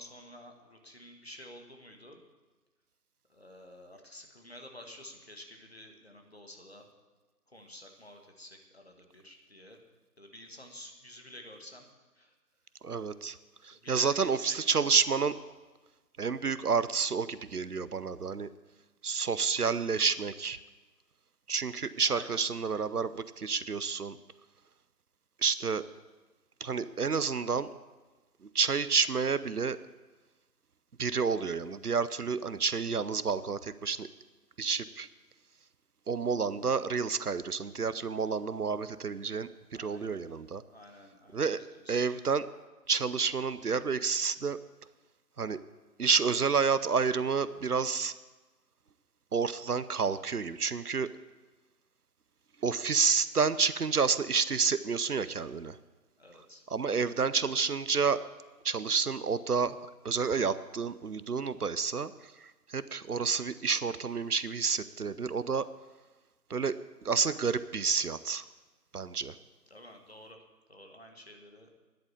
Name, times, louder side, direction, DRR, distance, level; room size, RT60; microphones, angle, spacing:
voice 1, 0.0-2.2 3.3-6.9 7.5-9.8 10.2-11.8 12.1-12.4 13.7-14.9 22.0-22.4 39.7-40.2 40.7-42.1 56.2-56.6 69.7-70.4 70.7-71.7, left 1 dB, 40° left, 3 dB, 1.5 m, -50 dB
voice 2, 12.8-13.4 13.6-15.4 16.2-18.5 19.0-20.6 21.5-24.2 25.4-25.8 26.6-27.7 28.4-29.8 31.0-34.1 34.6-35.1 36.1-40.6 41.3-41.6 41.9-42.4 42.9-44.6 45.4-45.6 46.0-48.1 49.3-51.1 52.6-55.8 56.7-58.2 58.6-59.8 60.0-65.7 66.5-66.8 67.0-68.4 68.9-69.4, right 5 dB, 70° right, 15 dB, 0.7 m, -29 dB
10.5 x 8.5 x 8.6 m, 1.2 s
figure-of-eight pair, 170°, 48 cm